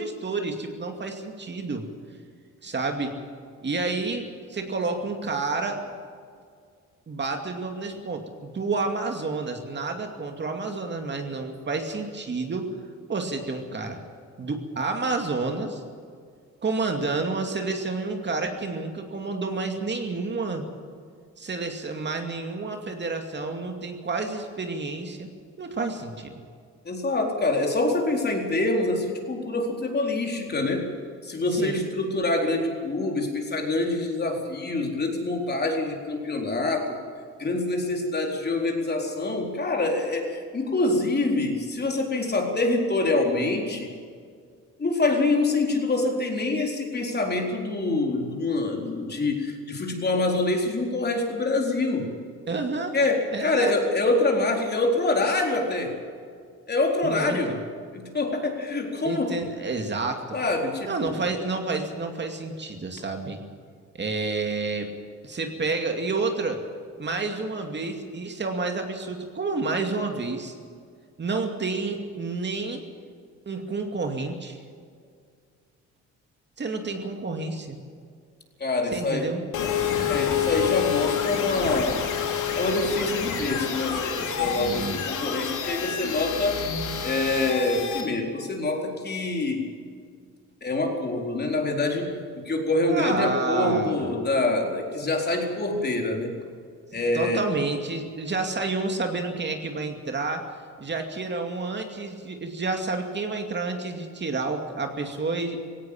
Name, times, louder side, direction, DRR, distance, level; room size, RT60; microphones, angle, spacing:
voice 1, 0.0-1.9 2.6-3.2 3.6-4.2 4.5-6.0 7.1-12.7 13.1-14.0 14.4-15.8 16.6-20.7 21.4-25.3 25.6-26.3 31.5-31.8 52.5-52.9 53.3-53.7 57.0-57.6 59.0-60.2 60.9-63.4 63.9-64.9 65.2-66.6 67.0-70.5 71.2-72.8 73.5-74.6 76.6-77.8 78.9-79.4 84.6-85.0 92.9-94.1 97.1-100.5 100.8-105.6, right 3 dB, 35° right, 4 dB, 2.4 m, -29 dB
voice 2, 26.8-30.9 31.2-37.0 37.4-43.9 44.8-52.1 52.9-56.0 56.7-57.5 57.9-59.3 60.3-61.2 78.6-79.3 80.1-82.0 82.5-86.6 87.0-89.6 90.6-92.1 92.4-96.4 96.9-97.4, left 2 dB, 35° left, 1 dB, 4.1 m, -25 dB
sound 1, 79.5-88.0, left 8 dB, 85° left, 3.2 m, -28 dB
17.5 x 17.0 x 8.8 m, 2.1 s
cardioid pair, 90°, 30 cm